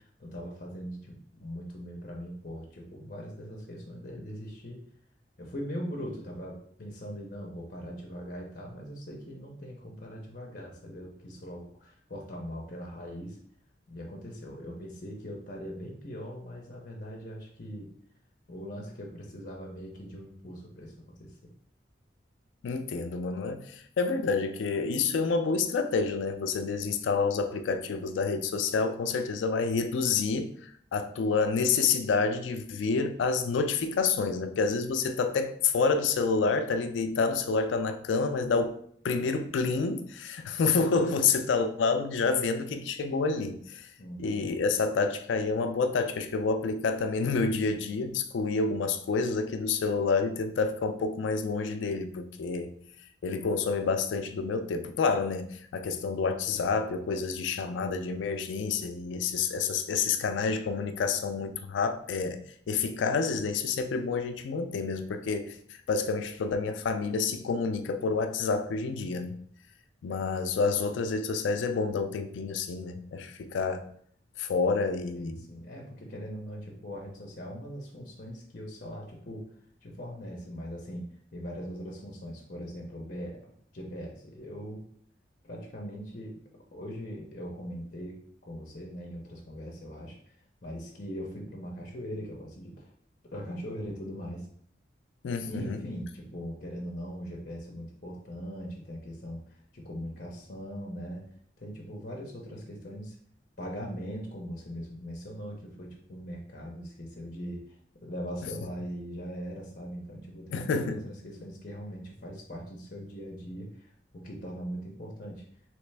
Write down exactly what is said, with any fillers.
não estava fazendo tipo, muito bem para mim, por tipo, várias dessas questões de desistir. Eu fui meio bruto, tava pensando em, não, vou parar devagar e tal, mas eu sei que não tem como parar devagar, sabe? Eu quis logo cortar mal pela raiz e aconteceu. Eu pensei que eu estaria bem pior, mas na verdade eu acho que o lance que eu precisava meio que de um impulso para isso acontecer. Entendo, mano. É é verdade que isso é uma boa estratégia, né? Você desinstalar os aplicativos da rede social, com certeza vai reduzir a tua necessidade de ver as notificações, né? Porque às vezes você tá até fora do celular, tá ali deitado, o celular tá na cama, mas dá o primeiro plim, você tá lá já vendo o que que chegou ali. Uhum. E essa tática aí é uma boa tática. Acho que eu vou aplicar também no meu dia a dia, excluir algumas coisas aqui do celular e tentar ficar um pouco mais longe dele, porque ele consome bastante do meu tempo. Claro, né? A questão do WhatsApp, ou coisas de chamada de emergência e esses, essas, esses canais de comunicação muito rápidos, eficazes, né? Isso é sempre bom a gente manter mesmo, porque basicamente toda a minha família se comunica por WhatsApp hoje em dia, né? Mas as outras redes sociais é bom dar um tempinho assim, né? Acho que ficar fora e. Sim, é, porque querendo ou não, tipo, a rede social é uma das funções que o celular, tipo, te fornece, mas assim, tem várias outras funções, por exemplo, o B- G P S. Eu praticamente, hoje eu comentei com você, né, em outras conversas, eu acho, mas que eu fui para uma cachoeira, que eu gosto de ir pra cachoeira e tudo mais. E, Uhum. enfim, tipo, querendo ou não, o G P S é muito importante, tem a questão de comunicação, né? Tem, tipo, várias outras questões, pagamento, como você mesmo mencionou, que foi, tipo, no mercado, esqueceu de levar o celular e já era, sabe? Então, tipo, tem várias outras questões que realmente faz parte do seu dia a dia, o que torna muito importante.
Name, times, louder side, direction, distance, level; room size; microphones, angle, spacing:
voice 1, 0.2-4.8 5.4-13.4 13.9-17.9 18.5-20.9 44.0-44.4 75.1-79.4 79.8-83.4 83.7-84.8 85.4-86.4 86.7-88.2 88.5-90.1 90.6-92.9 93.3-94.5 95.4-99.4 99.7-101.2 101.6-103.1 103.6-107.6 108.0-113.9 114.1-115.4, equal, 45° left, 0.6 m, -40 dB
voice 2, 22.6-38.7 39.0-43.9 44.2-52.7 53.2-62.4 62.7-65.5 65.9-69.4 70.0-73.9 74.4-75.4 95.2-95.8 110.5-111.0, left 4 dB, 80° left, 0.4 m, -28 dB
3.2 x 3.0 x 3.2 m
head